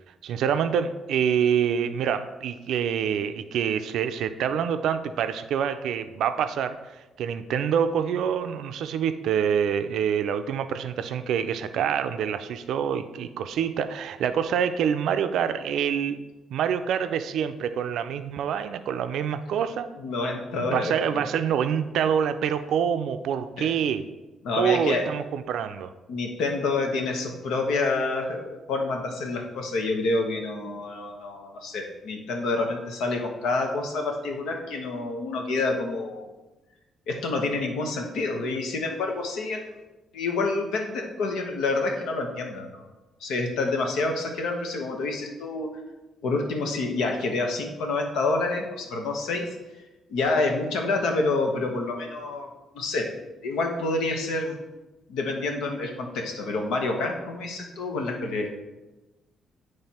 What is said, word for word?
Sinceramente, eh, mira, y que, y que se, se está hablando tanto y parece que va, que va a pasar, que Nintendo cogió, no sé si viste, eh, la última presentación que, que sacaron de la Switch dos y, y cositas. La cosa es que el Mario Kart, el Mario Kart de siempre, con la misma vaina, con las mismas cosas, noventa va a dólares. ser, va a ser noventa dólares. ¿Pero cómo? ¿Por qué? No, ¿Cómo es lo que estamos comprando? Nintendo tiene sus propias formas de hacer las cosas y yo creo que no, no, no, no sé. Nintendo de repente sale con cada cosa particular que no, uno queda como, esto no tiene ningún sentido. Y sin embargo siguen, igual venden cosas, yo la verdad es que no lo entiendo, ¿no? O sea, está demasiado exagerado, como tú dices tú, por último, si ya el G T A cinco noventa dólares, pues, perdón, seis, ya es mucha plata, pero, pero por lo menos, no sé, igual podría ser dependiendo del contexto, pero un Mario Kart, como dices tú, con las peleas.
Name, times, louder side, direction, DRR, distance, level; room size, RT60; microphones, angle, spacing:
voice 1, 0.2-6.8 7.2-16.2 16.5-19.9 20.6-24.0 24.6-25.9, right 8 dB, 80° right, 10 dB, 0.4 m, -26 dB
voice 2, 19.9-21.2 23.6-23.7 24.4-25.0 26.1-36.3 37.1-39.7 40.1-42.9 43.2-45.7 46.2-49.6 50.1-52.5 52.7-53.1 53.4-54.6 55.1-58.5, left 3 dB, 85° left, 3 dB, 1.0 m, -28 dB
8.9 x 3.3 x 4.2 m, 1.1 s
cardioid pair, 90°, 0 cm